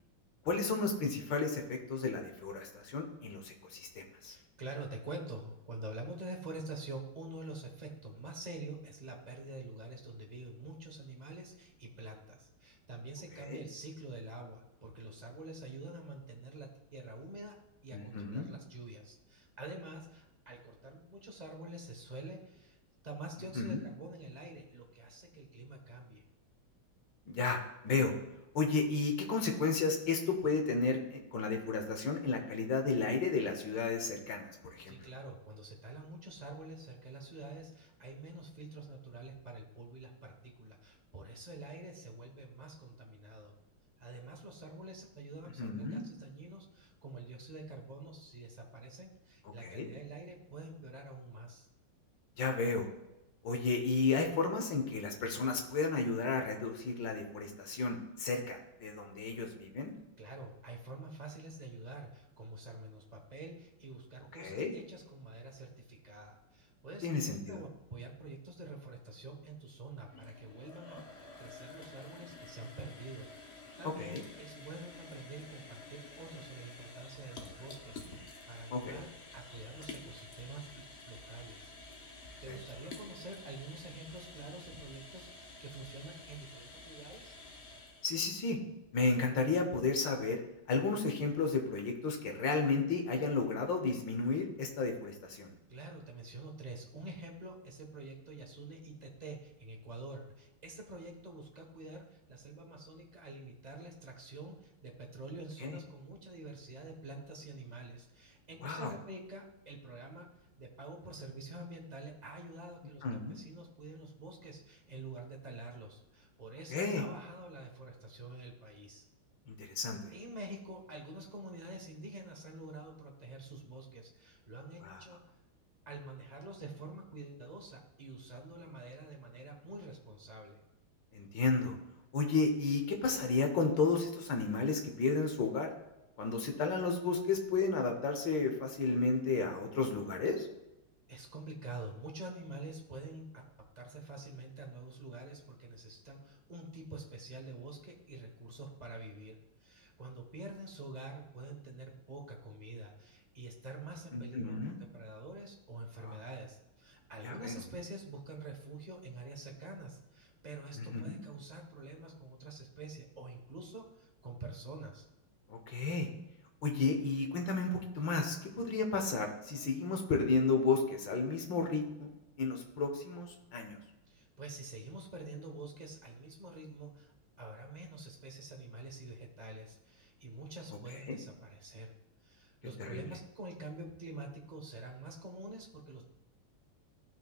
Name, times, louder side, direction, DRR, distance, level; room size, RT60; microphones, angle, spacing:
voice 1, 0.4-4.4 13.4-13.6 17.9-18.5 23.5-23.8 27.3-28.1 28.5-34.9 45.6-46.0 49.6-49.9 52.4-52.9 53.4-59.9 64.3-64.7 67.0-67.6 74.0-74.2 78.7-79.0 82.5-82.6 88.0-88.6 88.9-90.4 90.7-95.5 105.6-105.8 108.6-108.9 113.0-113.4 116.7-117.0 119.5-120.1 124.8-125.0 131.1-131.8 132.1-135.7 136.2-140.5 154.1-154.8 156.0-156.1 157.2-157.6 160.7-161.2 165.5-166.1 166.6-172.1 172.4-173.8 181.1-181.2 182.8-183.1, left 4 dB, 65° left, 4 dB, 1.7 m, -33 dB
voice 2, 4.2-17.5 17.8-22.8 23.0-26.2 34.9-43.5 44.0-51.7 60.2-81.7 82.2-87.3 95.7-110.3 110.6-119.0 120.1-125.2 125.9-130.6 141.1-143.4 143.8-165.1 174.1-177.1 177.4-181.9 182.2-186.0, right 2 dB, 25° right, 1 dB, 1.0 m, -47 dB
sound 1, 70.0-88.2, left 3 dB, 45° left, 0.9 m, -51 dB
14.5 x 6.1 x 2.4 m, 0.95 s
omnidirectional pair, 2.4 m